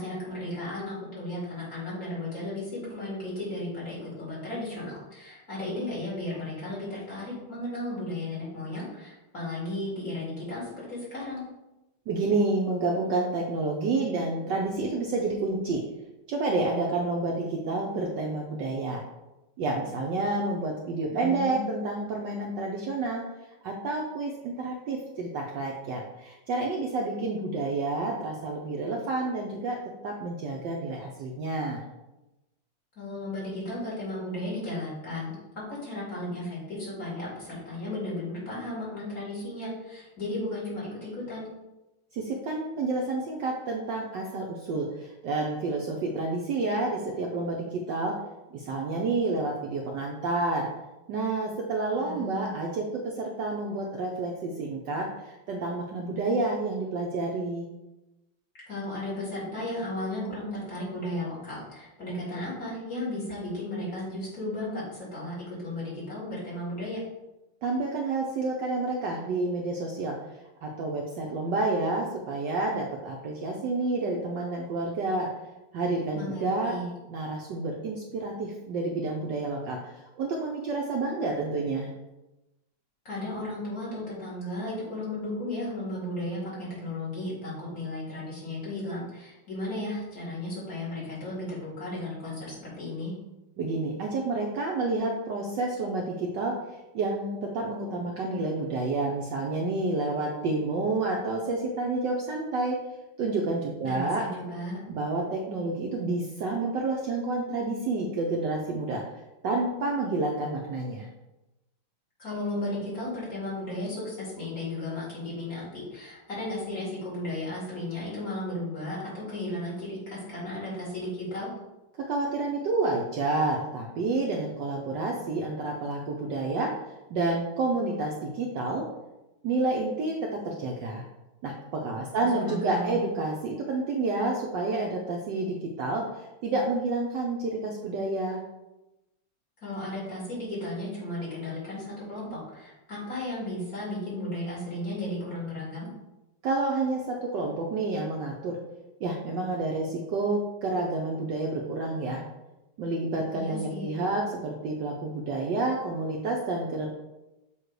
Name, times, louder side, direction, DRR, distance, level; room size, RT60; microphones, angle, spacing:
voice 1, 0.0-11.4 21.1-21.8 33.0-35.3 35.7-41.5 52.0-52.5 58.7-67.0 76.1-76.9 83.0-93.1 103.8-104.8 112.2-121.5 132.2-133.0 139.6-145.9 153.3-154.0, left 1 dB, 40° left, -7 dB, 2.6 m, -35 dB
voice 2, 12.1-15.8 16.3-19.0 19.6-23.2 23.6-29.8 30.0-31.8 42.1-48.2 48.5-50.7 51.1-57.7 67.6-70.2 70.6-75.3 75.7-76.8 77.1-79.8 80.2-81.9 93.6-96.6 96.9-102.7 103.2-104.2 104.9-109.0 109.4-111.1 122.1-126.7 127.1-128.8 129.4-131.0 131.4-138.4 146.4-148.6 149.0-152.2 152.8-156.9, right 3 dB, 70° right, -1 dB, 1.1 m, -29 dB
7.4 x 2.9 x 4.7 m, 1.0 s
omnidirectional pair, 2.4 m